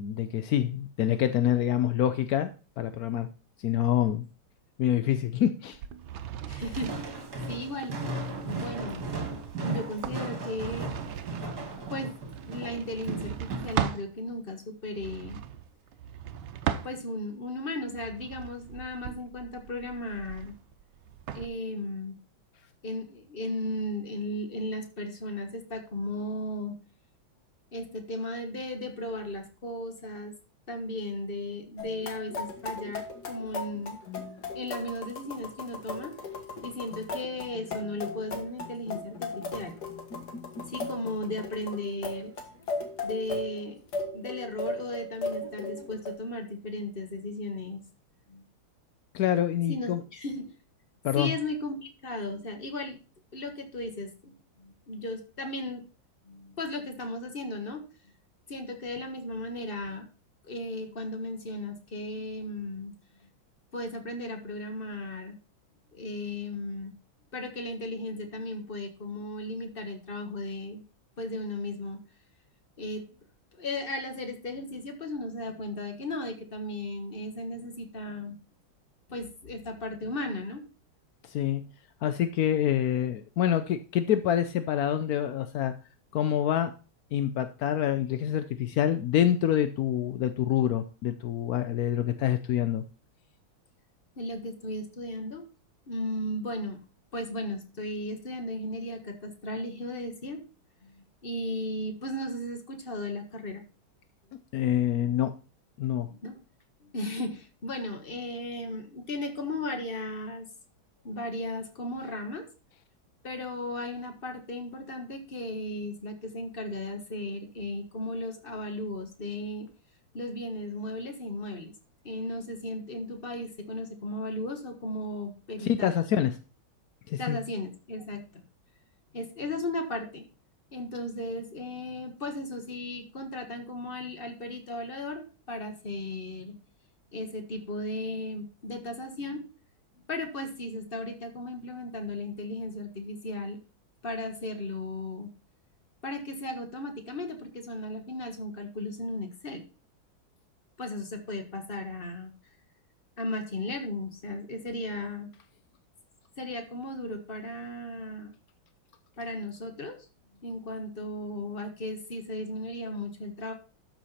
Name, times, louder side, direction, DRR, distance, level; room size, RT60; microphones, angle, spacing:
voice 1, 0.0-2.5 2.8-3.3 3.6-4.3 4.8-5.8 49.1-50.0 51.0-51.3 81.2-81.6 82.0-85.7 86.1-86.7 87.1-92.8 104.5-105.3 105.8-106.1 125.6-126.3 127.1-127.4, left 11 dB, 75° left, 10 dB, 0.8 m, -26 dB
sound 1, 5.7-14.1 14.9-17.3 17.8-21.5, right 9 dB, 80° right, 1.5 m, -38 dB
voice 2, 6.5-8.0 8.4-10.9 11.4-11.5 11.9-12.2 12.4-15.4 16.8-20.5 21.3-22.2 22.8-26.8 27.7-30.3 30.7-34.0 34.5-36.1 36.6-39.7 40.7-42.3 43.0-43.8 44.1-47.8 48.3-48.4 49.7-50.5 51.2-53.0 53.3-54.3 54.6-55.9 56.2-57.8 58.5-60.1 60.4-63.0 63.7-65.4 65.9-66.9 67.3-70.8 71.2-72.0 72.8-73.0 73.5-78.4 79.1-80.6 94.2-95.4 95.9-96.8 97.1-100.4 100.8-103.6 106.1-106.4 106.8-110.5 111.0-112.4 113.2-119.7 120.1-121.7 122.0-125.9 127.2-128.2 129.1-130.3 130.7-136.6 137.1-139.5 140.1-143.6 144.0-145.3 146.0-149.6 150.8-152.3 153.2-155.3 156.4-158.3 159.2-160.0 160.4-163.5, left 1 dB, 30° left, 6 dB, 1.6 m, -36 dB
Walk footsteps, 6.6-13.8, right 2 dB, 50° right, 2.4 m, -36 dB
sound 2, 31.8-46.1, left 3 dB, 55° left, 2.2 m, -37 dB
12.5 x 6.1 x 4.2 m, 0.34 s
omnidirectional pair, 2.2 m